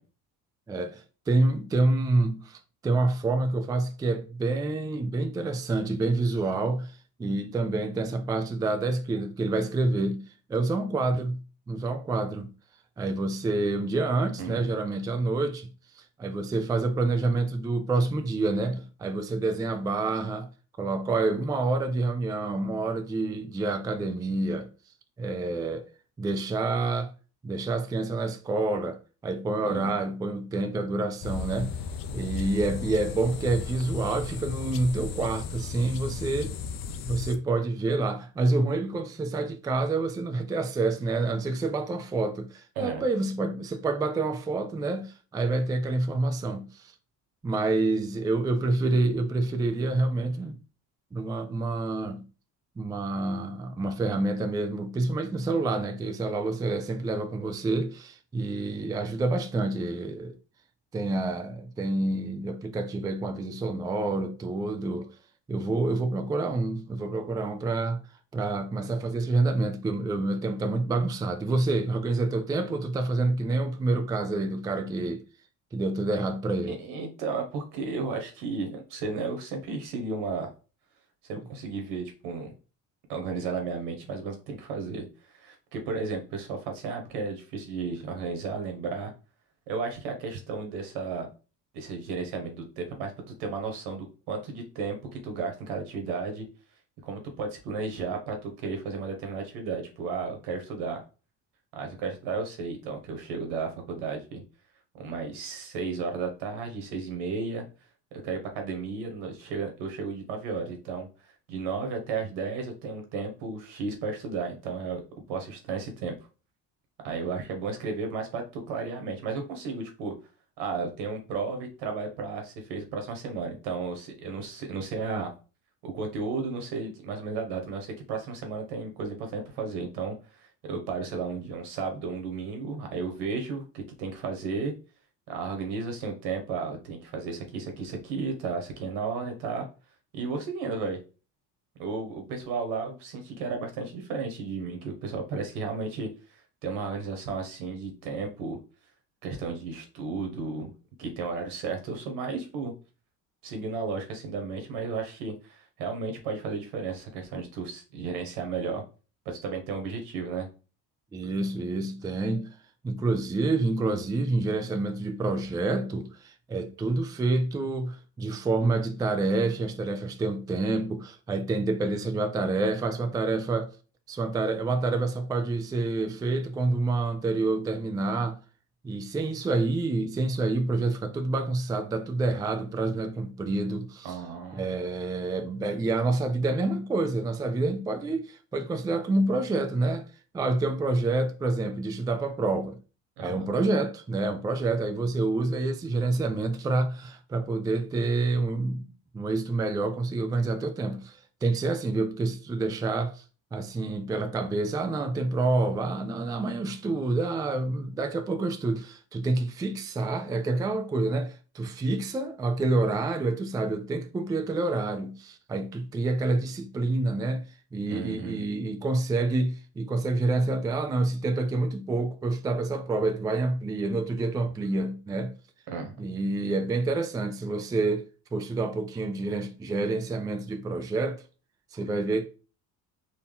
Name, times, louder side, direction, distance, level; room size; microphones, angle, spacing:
voice 1, 0.7-10.2 10.5-11.4 11.7-12.5 13.0-15.7 15.9-20.5 20.8-24.7 25.2-25.9 26.2-27.1 27.4-31.7 32.1-36.6 37.0-46.9 47.4-50.6 51.1-52.3 52.8-60.4 60.9-65.1 65.5-68.0 68.3-75.2 75.7-76.8 161.1-162.6 162.8-173.8 174.1-178.4 178.8-184.2 184.5-190.0 190.3-192.8 193.2-203.2 203.5-217.4 217.7-225.3 226.0-228.1 228.3-231.2 231.7-232.3, right 2 dB, 10° right, 0.3 m, -28 dB
voice 2, 14.4-14.7 29.6-30.0 42.8-43.0 76.7-80.5 81.2-82.5 83.1-85.0 85.3-89.1 89.7-91.3 91.7-93.1 93.4-95.0 95.2-96.4 97.0-101.0 101.7-104.4 104.9-107.6 108.1-111.1 111.5-115.0 115.3-116.1 117.0-120.1 120.6-125.3 125.8-134.7 135.3-139.6 140.1-141.0 141.8-148.6 149.2-150.7 151.0-152.7 153.4-158.8 159.2-160.5 184.0-184.7 193.2-193.5 217.9-218.5 225.7-226.0, right 4 dB, 85° right, 1.5 m, -33 dB
sound 1, 31.2-37.4, left 6 dB, 60° left, 0.6 m, -35 dB
4.2 x 2.8 x 3.5 m
cardioid pair, 125°, 38 cm